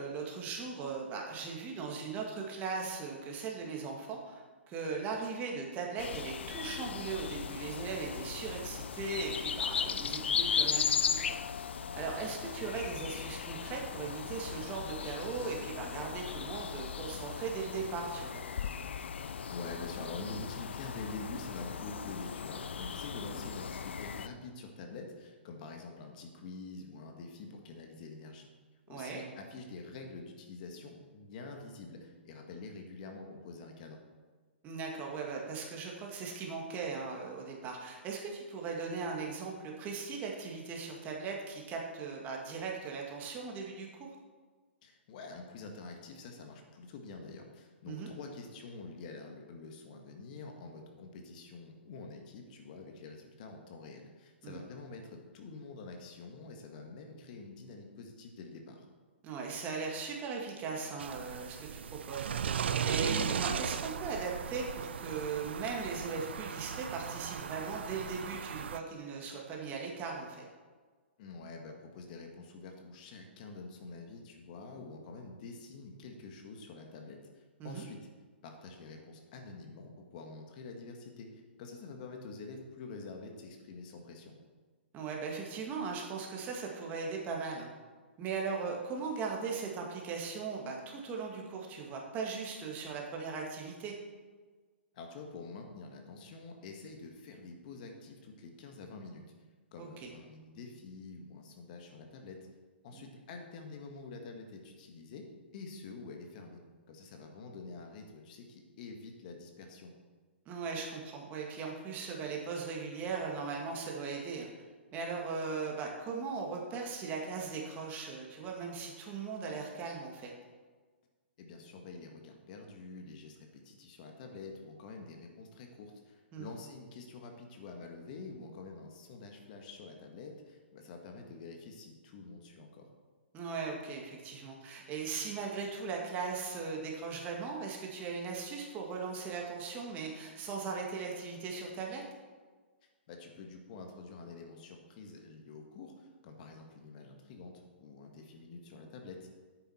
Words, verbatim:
L'autre jour, heu, bah, j'ai vu dans une autre classe, heu, que celle de mes enfants, que l'arrivée de tablettes avait tout chamboulé au début. Les élèves étaient surexcités et puis, bah, ils écoutaient plus rien du tout, quoi. Alors, est-ce que tu aurais des astuces concrètes pour éviter ce genre de chaos et puis, bah, garder tout le monde, heu, concentré dès le départ, tu vois? Ouais, bien sûr. Alors, une routine claire dès le début, ça va beaucoup aider, tu vois. Donc, essaye de lancer une activité rapide sur tablette, comme par exemple un petit quiz ou un défi pour canaliser l'énergie. Aussi, Ouais, affiche des règles d'utilisation bien visibles et rappelle-les régulièrement pour poser un cadre. d'accord, ouais, bah, parce que je crois que c'est ce qui manquait, hein, heu, au départ. Est-ce que tu pourrais donner un exemple précis d'activité sur tablette qui capte, heu, bah, direct l'attention au début du cours? Ouais, un quiz interactif, ça, ça marche plutôt bien d'ailleurs. Donc, Mmh. trois questions liées à la leçon à venir, en mode compétition ou en équipe, tu vois, avec les résultats en temps réel. Ça va Mmh. vraiment mettre tout le monde en action et ça va même créer une dynamique positive dès le départ. Ouais, ça a l'air super efficace, hein, heu, ce que tu proposes. Et dis-moi, est-ce qu'on peut adapter pour que même les élèves plus discrets participent vraiment dès le début, tu vois, qu'ils ne soient pas mis à l'écart, en fait? Ouais, bah, propose des réponses ouvertes où chacun donne son avis, tu vois, ou encore même dessine quelque chose sur la tablette. Mmh. Ensuite, partage les réponses anonymement pour pouvoir montrer la diversité. Comme ça, ça va permettre aux élèves plus réservés de s'exprimer sans pression. Ouais, bah, effectivement, hein, je pense que ça, ça pourrait aider pas mal. Mais alors, heu, comment garder cette implication, bah, tout au long du cours, tu vois? Pas juste, heu, sur la première activité? Alors, tu vois, pour maintenir l'attention, essaye de faire des pauses actives toutes les quinze à vingt minutes, comme euh, un OK. mini défi ou un sondage sur la tablette. Ensuite, alterne les moments où la tablette est utilisée et ceux où elle est fermée. Comme ça, ça va vraiment donner un rythme, tu sais, qui évite la dispersion. Ouais, je comprends. Ouais, et puis en plus, bah, les pauses régulières, heu, normalement, ça doit aider, hein. Mais alors, heu, bah, comment on repère si la classe décroche, heu, tu vois, même si tout le monde a l'air calme, en fait? Et bien surveille les regards perdus, les gestes répétitifs sur la tablette ou encore même des réponses très courtes. Mmh. Lancer une question rapide, tu vois, à main levée ou encore même un sondage flash sur la tablette, bah, ça va permettre de vérifier si tout le monde suit encore. Ouais, OK, effectivement. Et si malgré tout la classe, heu, décroche vraiment, est-ce que tu as une astuce pour relancer l'attention, mais sans arrêter l'activité sur tablette? Bah, tu peux du coup introduire un élément surprise lié au cours, comme par exemple une image intrigante ou un défi minute sur la tablette.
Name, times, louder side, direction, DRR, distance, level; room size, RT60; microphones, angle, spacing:
voice 1, 0.0-11.4 11.9-18.4 23.3-23.4 28.9-29.2 34.6-44.1 47.9-48.1 54.4-54.6 59.2-70.4 77.6-77.9 84.9-87.7 88.2-93.9 99.8-100.1 102.9-103.1 110.5-114.5 114.9-120.3 126.3-126.5 133.3-142.0, right 4 dB, 25° right, -1 dB, 2.2 m, -38 dB
sound 1, 6.0-24.3, left 7 dB, 65° left, 0.6 m, -37 dB
voice 2, 19.5-28.5 28.9-34.0 44.8-58.9 71.2-78.0 78.4-84.3 94.9-99.2 99.7-102.4 102.8-105.2 105.5-106.6 106.9-109.9 121.4-132.9 143.1-147.5 147.8-149.3, left 3 dB, 45° left, 3 dB, 1.8 m, -47 dB
sound 2, 61.0-68.8, right 7 dB, 65° right, 0.5 m, -37 dB
11.0 x 8.9 x 4.5 m, 1.4 s
figure-of-eight pair, 120°, 7 cm